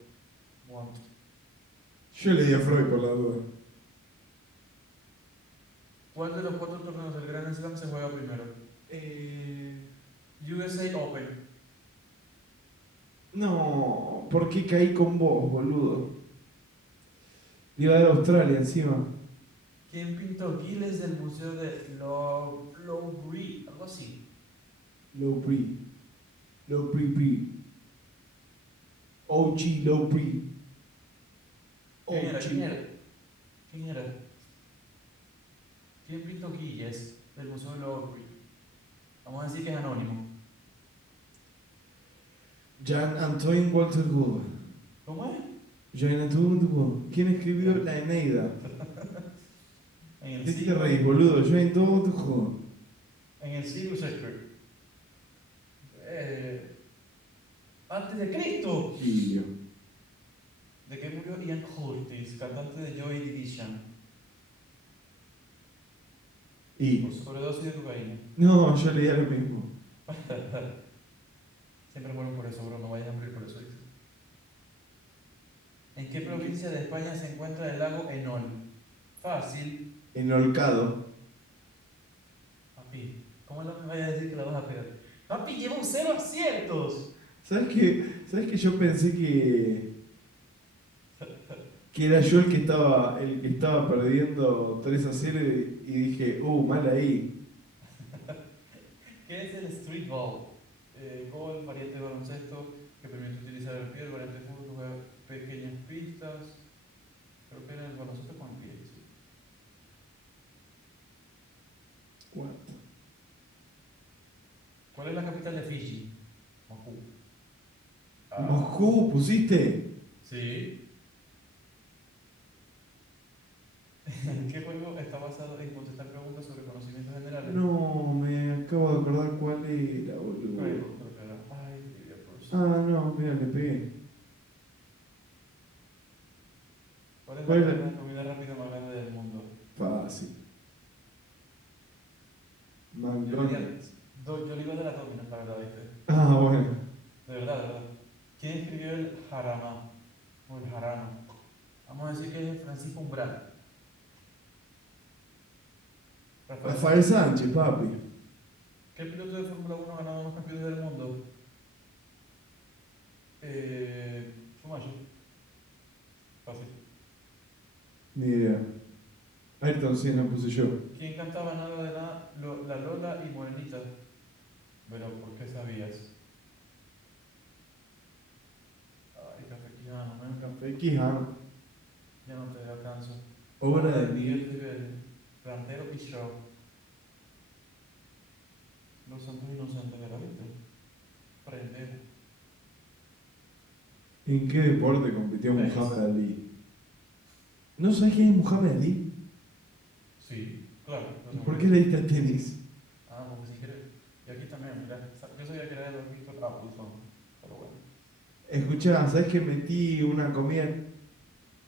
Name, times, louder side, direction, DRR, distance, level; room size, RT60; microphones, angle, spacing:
voice 1, 2.1-3.4 8.9-9.9 13.3-16.0 17.8-19.0 25.1-25.7 26.7-27.4 29.3-30.4 32.1-32.6 42.8-44.7 45.9-48.5 50.5-52.5 59.0-59.5 66.8-67.1 68.4-69.6 80.1-80.9 87.4-89.8 91.9-97.2 112.3-112.8 118.4-119.7 127.4-130.8 132.5-133.8 137.5-137.7 139.8-140.3 142.9-143.7 146.1-146.8 156.6-158.0 168.1-168.6 169.6-170.7 180.4-181.2 183.6-184.6 194.3-196.4 197.8-199.0 201.5-202.5 208.5-210.7, right 2 dB, 45° right, -3 dB, 4.6 m, -25 dB
voice 2, 6.1-8.5 10.4-11.4 19.9-24.1 32.1-32.8 33.7-34.1 36.0-37.0 37.4-38.3 39.2-40.2 45.1-45.4 47.5-47.8 48.6-49.4 50.0-51.0 53.4-54.3 55.8-56.7 57.9-59.3 60.9-63.8 67.0-68.2 70.1-70.6 71.9-73.8 76.0-78.5 79.2-79.8 82.9-83.1 83.5-87.0 91.2-91.6 97.8-98.4 98.7-100.4 100.9-102.7 103.0-105.0 105.3-106.5 107.5-108.8 114.9-116.0 116.7-117.0 118.3-118.6 120.2-120.7 124.0-127.6 130.6-132.6 137.3-139.5 143.2-143.6 144.1-145.9 147.3-147.8 148.4-149.8 150.5-151.1 151.9-153.4 156.5-157.3 159.0-161.1 163.4-164.3 164.6-165.0 166.5-166.7 171.0-173.9 174.9-176.0 179.1-180.4 182.3-183.2 183.7-185.0 185.4-186.3 189.1-190.5 191.5-192.0 195.6-195.9 200.2-200.6 200.8-201.7 203.1-203.8 204.3-205.0 205.3-207.0 207.4-207.8, equal, 20° right, -3 dB, 4.2 m, -37 dB
18.5 x 12.5 x 2.7 m, 0.68 s
head